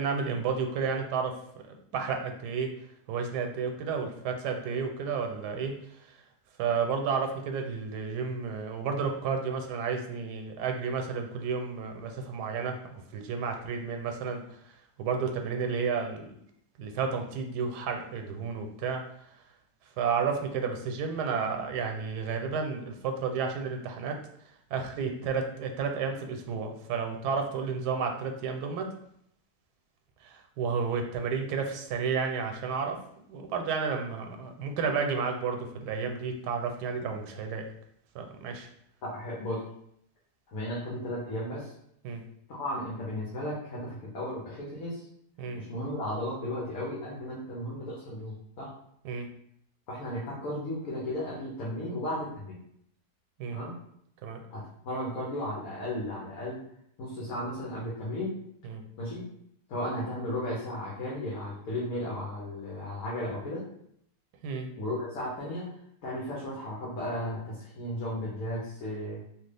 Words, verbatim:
نعمل انبادي وكده يعني تعرف بحرق قد ايه، وزني قد ايه وكده، والفاتس قد ايه وكده ولا ايه. فبرضه عرفني كده الجيم. وبرضه الكارديو مثلا عايزني اجري مثلا كل يوم مسافه معينه، او في الجيم على التريد ميل مثلا. وبرضه التمارين اللي هي اللي فيها تنطيط دي وحرق دهون وبتاع. فعرفني كده. بس الجيم انا يعني غالبا الفتره دي عشان الامتحانات اخري تلات تلات ايام في الاسبوع. فلو تعرف تقول لي نظام على التلات ايام دومت، وهو التمارين كده في السريع يعني عشان اعرف. وبرضه يعني لما ممكن ابقى اجي معاك برضه في الايام دي تعرفني يعني لو مش هيضايقك. فماشي. أحب أقول، بما إنك كنت تلات أيام بس، مم. طبعا أنت بالنسبة لك هدفك الأول والأخير تخس. مم. مش مهم العضلات دلوقتي قوي قد ما أنت مهم تخسر دهون، صح؟ مم. فإحنا هنحتاج كارديو كده كده قبل التمرين وبعد التمرين. مم. تمام؟ تمام. هتتمرن كارديو على الأقل على الأقل نص ساعة مثلا قبل التمرين، مم. ماشي؟ سواء هتعمل ربع ساعة كامل على التريد ميل أو على ال- على العجلة أو كده، مم. وربع ساعة تانية تعمل فيها شوية حركات بقى، تسخين، جامب جاكس،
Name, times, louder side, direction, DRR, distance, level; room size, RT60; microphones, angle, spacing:
voice 1, 0.0-1.6 1.9-2.7 3.1-5.7 6.6-14.4 15.0-16.3 16.8-19.0 20.0-24.2 24.7-28.9 30.2-33.0 33.3-37.6 38.1-38.7 42.0-42.2 45.4-45.6 49.0-49.3 53.4-53.6 54.2-54.4 58.6-58.8 64.4-64.7, right 5 dB, 85° right, 4 dB, 1.1 m, -31 dB
voice 2, 39.0-39.6 40.5-41.7 42.5-45.0 45.5-48.7 49.9-52.6 53.5-53.7 54.5-56.6 57.0-58.3 59.0-59.2 59.7-63.6 64.8-65.7 66.0-69.2, left 1 dB, 65° left, -6 dB, 1.3 m, -35 dB
3.2 x 2.3 x 3.3 m, 0.70 s
omnidirectional pair, 1.7 m